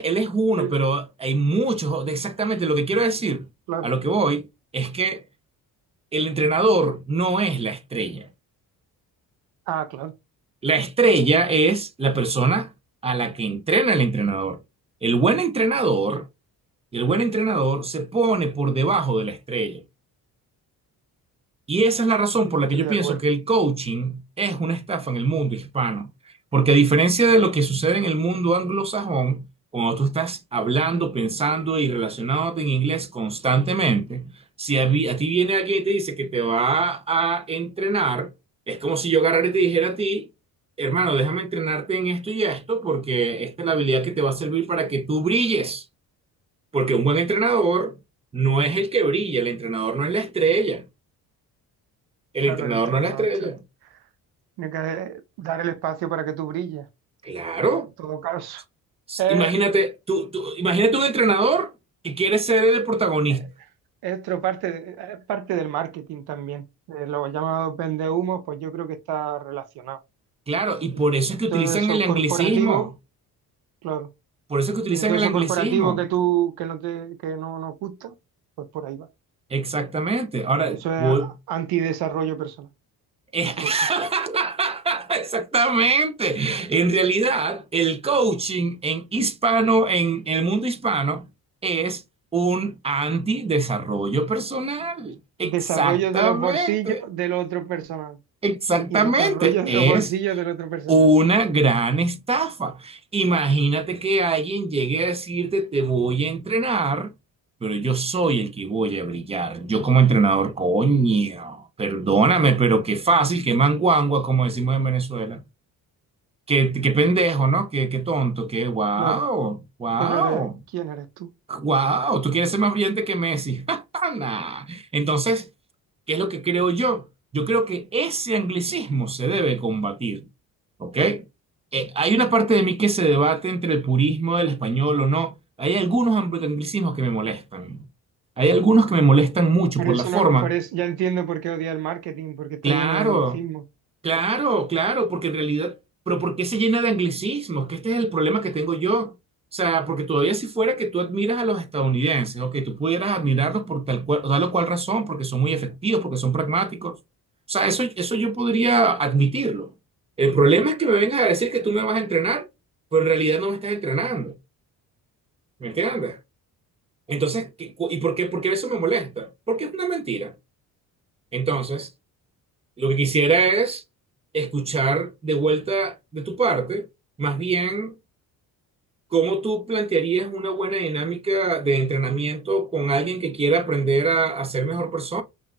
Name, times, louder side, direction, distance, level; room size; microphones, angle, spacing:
voice 1, 0.0-3.5 3.8-4.4 4.7-5.2 6.1-8.3 10.6-12.7 13.0-14.6 15.0-16.2 16.9-19.8 21.7-26.1 26.5-29.4 29.7-34.2 34.6-38.3 38.7-40.3 40.8-45.8 46.7-47.9 48.3-50.8 52.3-53.6 57.2-57.9 59.1-61.7 62.0-63.5 70.5-72.8 74.5-76.0 79.5-81.3 83.3-91.2 91.6-92.0 92.3-97.0 98.4-100.1 100.9-107.1 107.6-115.4 116.5-120.5 121.5-125.5 126.1-127.0 127.3-130.2 130.8-131.2 131.7-137.9 138.4-140.5 142.6-143.4 144.0-145.7 146.1-149.1 149.5-157.0 157.5-159.7 160.2-162.5 162.9-164.3 165.6-166.2 167.1-170.3 171.3-171.9 172.8-173.8 174.3-176.9 177.2-177.9 179.1-185.2, right 3 dB, 15° right, 0.5 m, -22 dB
voice 2, 9.7-10.1 22.7-23.2 52.5-53.5 54.6-56.9 58.0-58.6 59.2-59.5 63.3-63.4 64.0-66.6 66.9-70.0 70.9-71.0 71.5-72.9 73.8-74.1 74.9-78.1 78.6-79.1 80.7-82.7 83.6-84.0 95.4-98.2 98.9-101.1 119.0-119.2 120.0-120.5 120.7-121.3 139.8-143.6, right 10 dB, 80° right, 0.6 m, -27 dB
5.6 x 2.5 x 2.3 m
cardioid pair, 105°, 37 cm